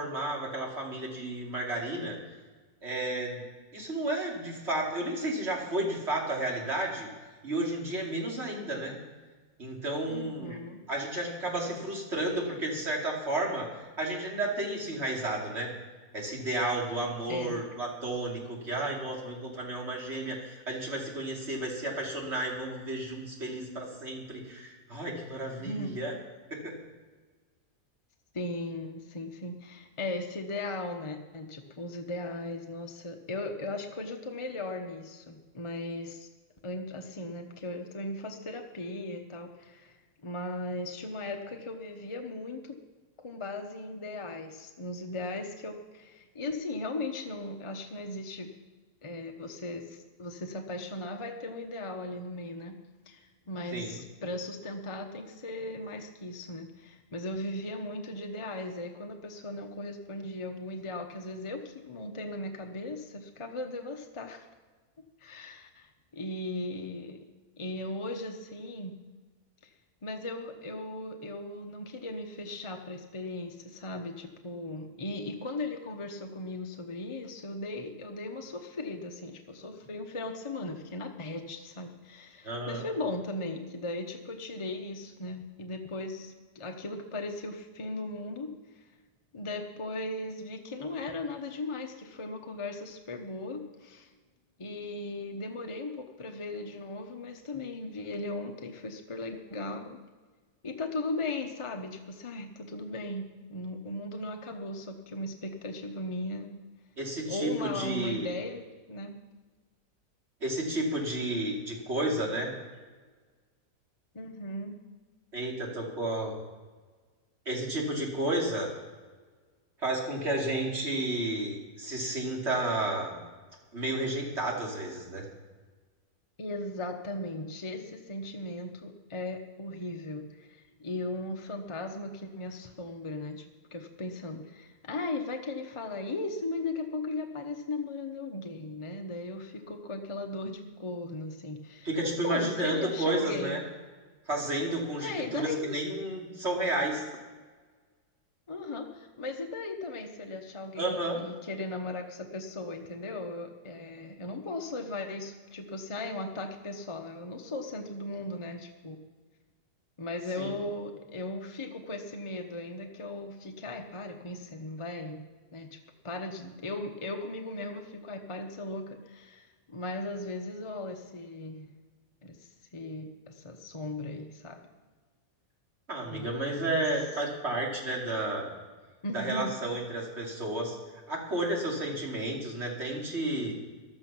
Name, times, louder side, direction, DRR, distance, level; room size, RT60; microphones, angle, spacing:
voice 1, 0.0-2.2 2.8-3.5 3.7-7.1 7.4-9.0 9.6-10.6 10.9-15.7 16.1-26.1 26.5-26.8 53.7-54.0 82.4-82.8 107.0-108.3 110.4-112.5 115.3-116.4 117.5-118.7 119.8-123.2 123.7-125.2 141.8-143.6 144.3-147.0 150.8-151.2 160.4-160.5 175.9-178.5 179.1-180.8 181.1-183.6, right 1 dB, 40° right, -2 dB, 3.0 m, -32 dB
voice 2, 10.1-10.8 17.3-17.6 25.6-26.0 28.3-36.3 36.6-42.7 43.2-48.5 49.0-52.8 53.1-64.5 65.2-67.3 67.6-68.9 70.0-88.9 89.3-94.1 94.6-100.0 100.6-106.5 107.3-109.2 114.1-114.8 126.4-133.4 133.7-143.6 145.0-145.7 148.5-159.0 160.0-165.3 165.5-165.8 166.0-171.7 172.2-174.6 176.1-176.8 179.0-179.6, left 2 dB, 30° left, 3 dB, 0.5 m, -37 dB
14.5 x 12.0 x 6.0 m, 1.4 s
omnidirectional pair, 1.8 m